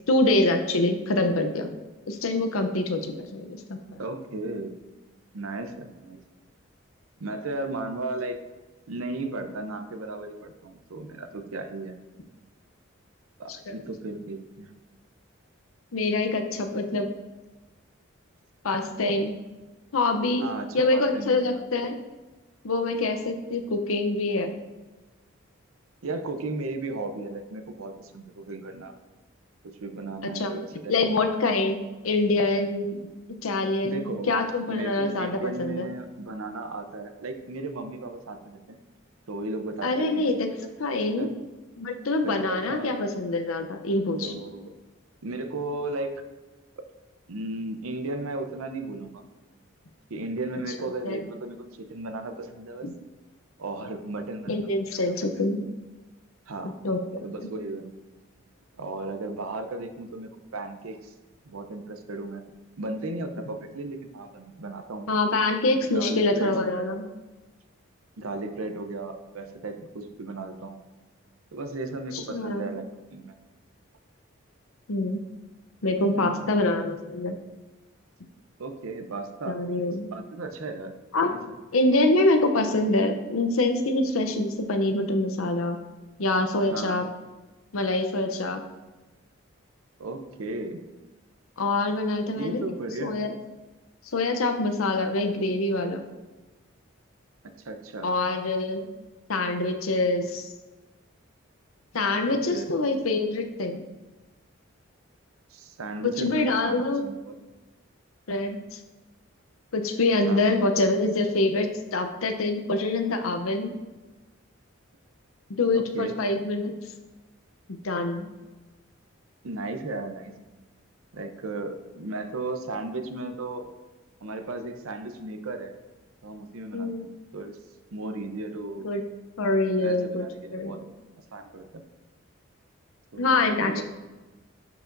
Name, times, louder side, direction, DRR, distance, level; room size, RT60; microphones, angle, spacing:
voice 1, 0.1-1.7 2.1-4.0 13.7-13.8 15.9-17.1 18.6-19.3 19.9-20.5 20.7-22.0 22.6-24.5 30.3-30.5 30.9-33.1 33.4-35.9 39.8-40.5 40.8-41.3 41.8-44.3 50.8-51.2 52.8-52.9 54.5-55.6 56.8-57.3 65.1-67.0 72.1-72.8 74.9-75.2 75.8-77.4 79.5-80.1 81.1-81.3 81.7-85.8 86.2-87.1 87.7-88.6 91.6-92.7 93.0-93.3 94.1-96.0 98.0-98.9 99.3-100.5 101.9-103.9 106.0-107.0 108.3-108.8 109.7-113.7 115.5-116.7 117.7-118.3 126.7-127.1 128.8-129.0 129.4-130.3 130.5-130.7 133.2-133.8, left 2 dB, 85° left, 6 dB, 0.7 m, -25 dB
voice 2, 4.0-4.8 5.3-6.2 7.2-8.4 8.9-11.9 13.4-14.7 20.4-21.8 26.0-28.9 29.6-31.0 33.8-34.3 34.7-38.8 39.3-40.3 40.6-40.7 41.2-41.3 42.2-42.9 44.2-44.7 45.2-46.1 47.3-49.2 50.1-52.9 53.6-54.7 55.0-55.3 56.5-56.8 57.2-57.9 58.8-61.1 61.4-62.4 62.8-65.1 65.9-66.9 68.2-70.8 71.5-72.8 73.1-73.4 76.1-76.7 78.6-79.6 80.1-80.9 81.2-81.6 86.7-87.1 90.0-90.8 92.4-93.2 97.6-98.1 102.3-102.7 105.5-107.3 110.3-110.6 115.7-116.1 119.4-120.3 121.1-123.7 124.2-125.7 126.2-127.6 127.9-128.9 129.8-130.8 131.3-131.8 133.1-133.8, right 2 dB, 90° right, 7 dB, 0.7 m, -35 dB
10.5 x 4.8 x 2.6 m, 1.1 s
head